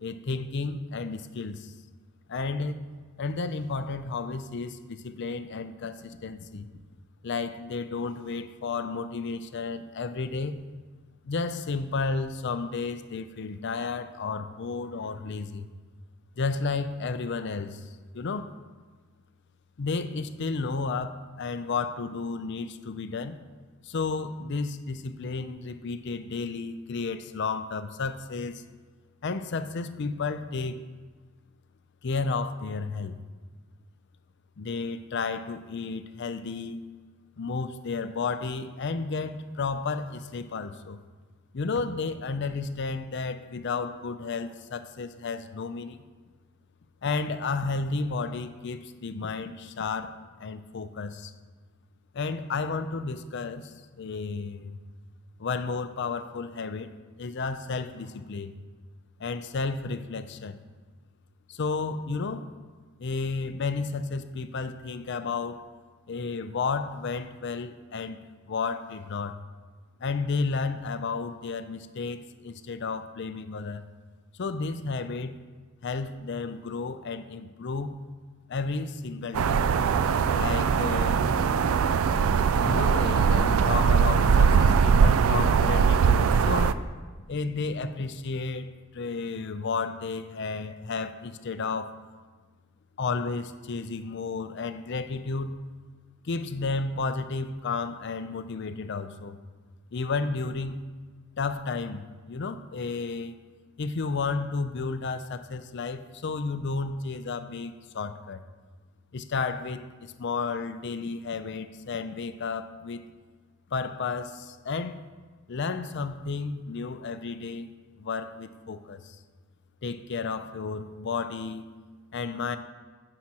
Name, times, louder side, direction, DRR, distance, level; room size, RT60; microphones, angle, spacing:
voice 1, 0.0-1.7 2.3-2.8 3.2-6.7 7.2-10.6 11.2-15.7 16.4-18.5 19.8-23.4 23.8-28.6 29.2-30.8 32.0-33.2 34.6-36.8 37.4-41.0 41.5-46.0 47.0-51.3 52.1-54.8 55.4-56.9 57.2-58.5 59.2-60.6 61.5-62.5 63.0-65.7 66.1-68.2 68.5-69.4 70.0-73.8 74.4-75.4 75.8-78.0 78.5-79.7 80.3-81.2 82.6-86.8 87.3-92.0 93.0-95.5 96.2-99.4 99.9-100.8 101.4-103.3 103.8-108.4 109.1-113.0 113.7-115.0 115.5-117.7 118.0-119.2 119.8-121.6 122.1-122.6, left 4 dB, 55° left, 10 dB, 0.5 m, -32 dB
sound 1, 79.3-86.7, right 6 dB, 75° right, 0.4 m, -21 dB
15.5 x 5.8 x 2.9 m, 1.4 s
head